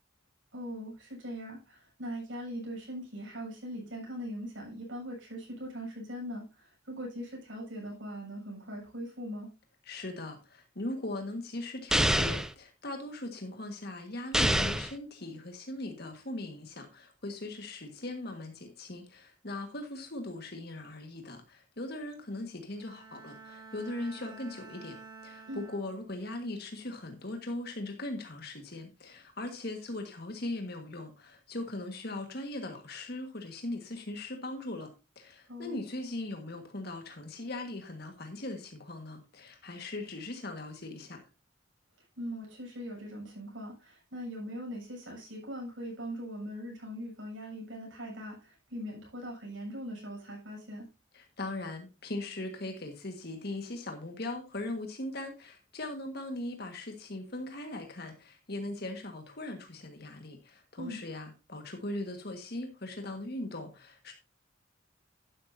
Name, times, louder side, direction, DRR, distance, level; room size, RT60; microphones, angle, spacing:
voice 1, 0.5-9.5 25.4-25.6 35.5-35.8 42.2-50.9 60.8-61.0, equal, 75° right, -1 dB, 7.3 m, -41 dB
voice 2, 9.8-25.0 25.2-34.9 35.1-41.2 51.1-64.1, left 2 dB, 55° left, 4 dB, 1.7 m, -39 dB
sound 1, 11.9-12.5 14.3-14.9, right 1 dB, 5° right, 0.6 m, -26 dB
Bowed string instrument, 22.7-26.3 26.8-27.2, right 4 dB, 25° right, 3.9 m, -51 dB
12.0 x 11.0 x 2.7 m, 0.27 s
head